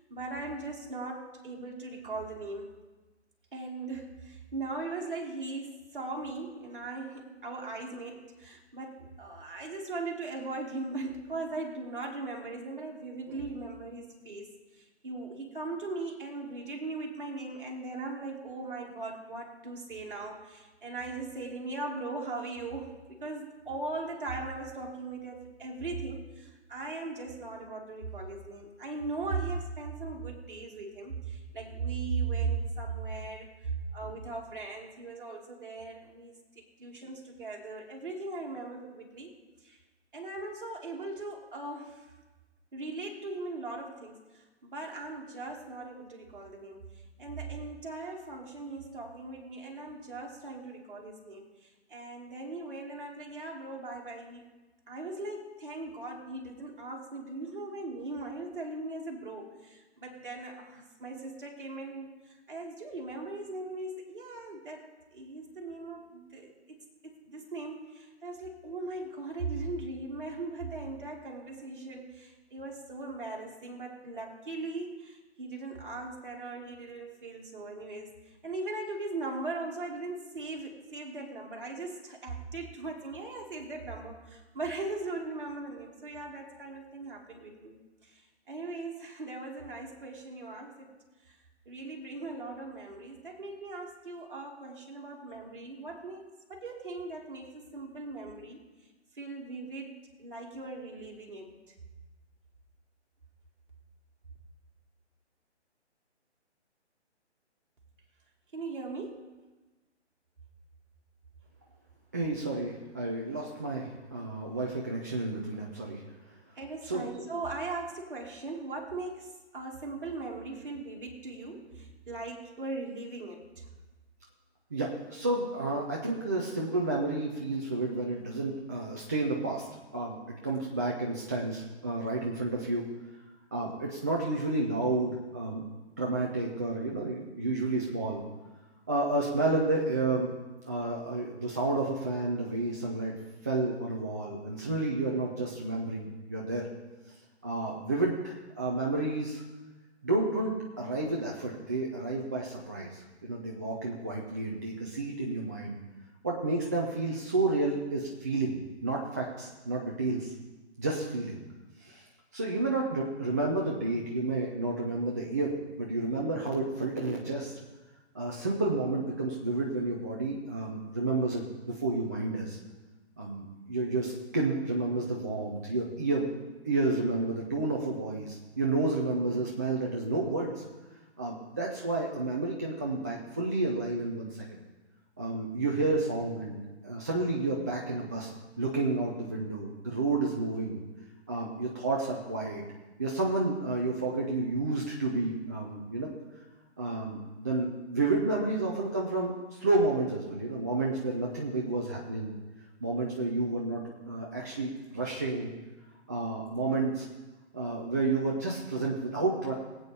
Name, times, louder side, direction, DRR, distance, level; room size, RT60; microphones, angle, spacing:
voice 1, 0.0-2.7 3.5-39.3 39.6-39.8 40.1-42.1 42.7-46.9 47.2-54.4 54.9-62.1 62.5-66.6 67.0-78.2 78.4-87.8 88.0-88.2 88.5-90.9 91.3-91.4 91.7-98.6 99.2-99.9 100.2-101.5 108.5-109.3 116.6-123.7, right 3 dB, 50° right, 0 dB, 2.5 m, -39 dB
voice 2, 112.1-116.0 116.9-117.1 124.7-132.9 133.5-135.6 136.0-138.2 138.9-140.3 140.7-143.2 143.4-146.7 147.4-149.4 150.0-155.8 156.2-160.3 160.8-161.4 161.8-162.0 162.3-167.6 168.1-172.6 173.2-176.3 176.6-180.5 181.2-184.6 185.2-188.3 188.6-190.8 191.3-192.6 193.0-196.1 196.8-202.4 202.8-205.5 206.1-207.1 207.5-209.5, right 2 dB, 15° right, -2 dB, 0.6 m, -31 dB
21.5 x 8.5 x 3.5 m, 1.2 s
figure-of-eight pair, 140°, 35 cm